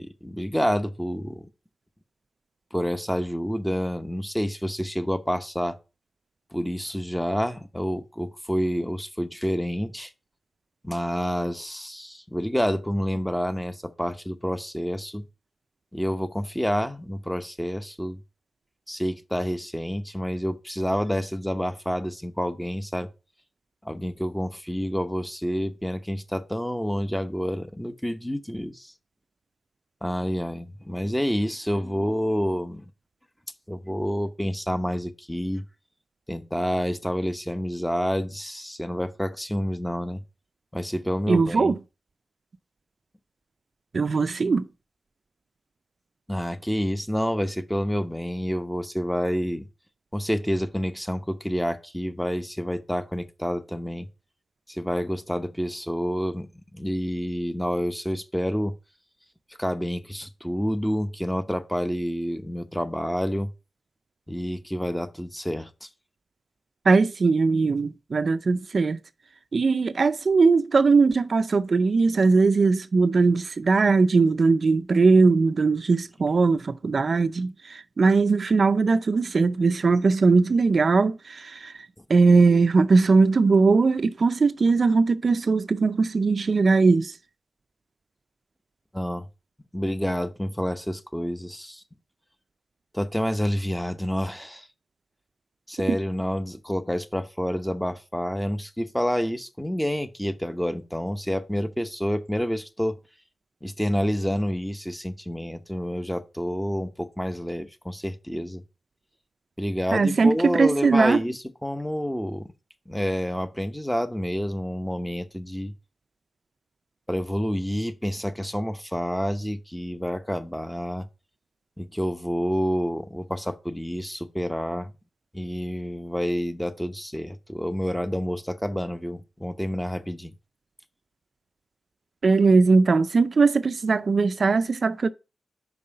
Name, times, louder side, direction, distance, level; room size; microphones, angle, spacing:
voice 1, 0.0-1.5 2.7-5.8 6.5-10.1 10.8-15.2 15.9-18.2 18.9-23.1 23.8-28.9 30.0-32.8 33.7-35.6 36.3-40.2 40.7-41.7 46.3-49.7 50.1-54.1 54.7-58.7 59.6-63.5 64.3-65.9 88.9-89.3 89.7-91.8 92.9-94.7 95.7-103.0 103.6-108.6 109.6-112.5 112.9-115.7 117.1-121.1 121.8-124.9 125.3-130.3, equal, 5° left, 0.9 m, -28 dB
voice 2, 41.3-41.8 43.9-44.7 66.9-69.0 69.5-87.1 109.9-111.2 132.2-135.1, right 4 dB, 60° right, 0.4 m, -20 dB
5.4 x 4.7 x 5.3 m
wide cardioid pair, 80°, 0 cm